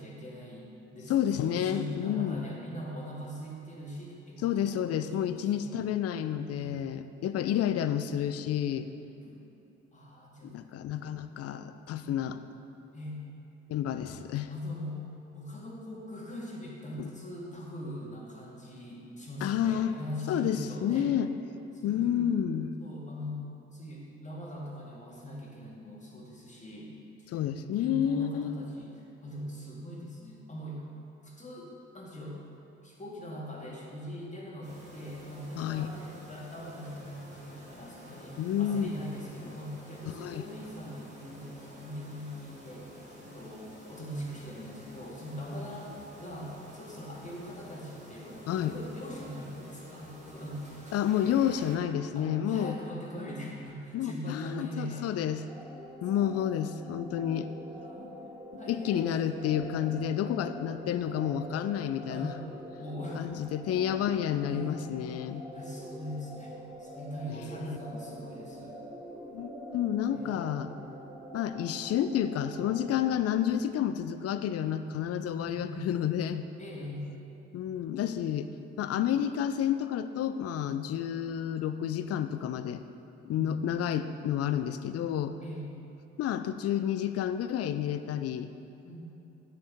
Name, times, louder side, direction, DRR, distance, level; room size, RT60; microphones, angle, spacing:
voice 1, 0.0-5.7 6.6-6.7 9.2-9.4 9.9-10.5 12.9-13.2 14.5-15.1 15.3-21.1 21.7-22.4 22.8-23.5 23.7-26.9 27.2-27.3 27.8-30.8 31.2-32.4 32.8-42.9 43.2-50.8 52.1-55.4 57.6-58.1 58.5-59.0 62.1-62.3 62.8-63.2 64.5-65.2 65.5-66.5 66.8-68.8 70.1-70.6 75.3-75.9 76.6-77.1 85.4-85.7 88.8-89.1, equal, 20° left, -3 dB, 2.2 m, -41 dB
voice 2, 1.1-2.4 4.4-8.9 10.4-12.4 13.7-14.5 17.0-17.1 19.4-20.0 20.3-21.3 21.8-22.7 27.3-28.5 35.6-35.9 38.4-38.9 40.1-40.5 48.5-48.7 50.9-52.8 53.9-55.4 56.0-57.5 58.7-62.3 63.1-65.4 67.7-67.8 69.3-70.7 71.3-76.5 77.5-78.5 78.8-82.8 83.2-85.4 86.2-88.5, left 10 dB, 45° left, 11 dB, 0.5 m, -30 dB
sound 1, 34.6-51.8, equal, 20° right, 2.2 m, -50 dB
sound 2, 55.5-73.1, equal, 5° right, 1.3 m, -45 dB
10.5 x 7.0 x 3.6 m, 2.8 s
figure-of-eight pair, 40°, 34 cm